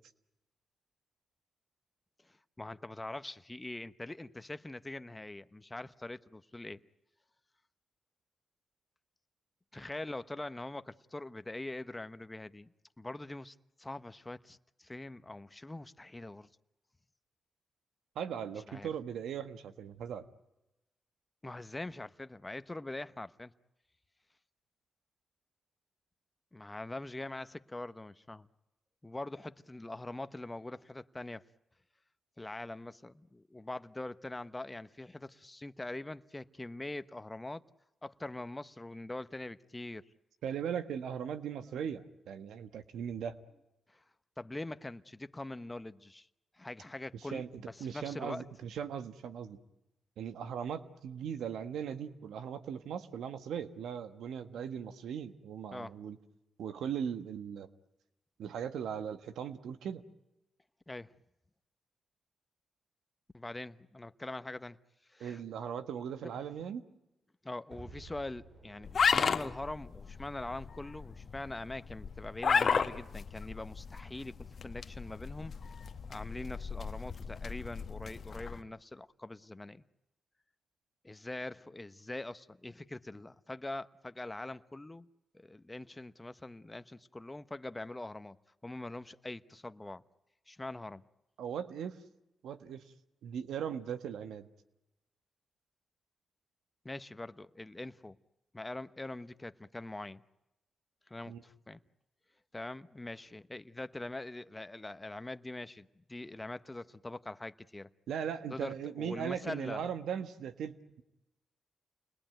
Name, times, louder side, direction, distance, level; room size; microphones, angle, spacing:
voice 1, 2.2-6.8 9.7-12.7 13.0-16.5 18.7-18.9 21.4-23.5 26.5-28.5 29.0-31.4 32.4-37.6 38.0-40.0 41.7-41.8 43.9-44.0 44.4-46.3 46.6-48.4 55.7-55.9 60.9-61.1 63.3-64.8 65.1-65.4 66.2-66.5 67.4-75.5 76.1-79.8 81.0-85.1 85.3-88.4 88.6-90.0 90.5-91.0 96.8-98.2 98.5-100.2 101.1-101.8 102.5-107.9 108.5-109.8, left 2 dB, 20° left, 1.1 m, -43 dB
voice 2, 18.1-20.2 40.4-43.4 47.3-49.6 50.2-56.2 56.6-57.7 58.4-60.0 65.2-66.8 91.4-92.0 92.4-92.8 93.2-94.5 101.3-101.4 108.1-111.0, right 8 dB, 85° right, 1.5 m, -39 dB
sound 1, 67.7-72.8, right 3 dB, 55° right, 6.3 m, -58 dB
Swan Signet Honk and Rustle, 68.8-78.6, left 6 dB, 60° left, 1.3 m, -34 dB
29.5 x 21.5 x 9.2 m
cardioid pair, 65°, 0 cm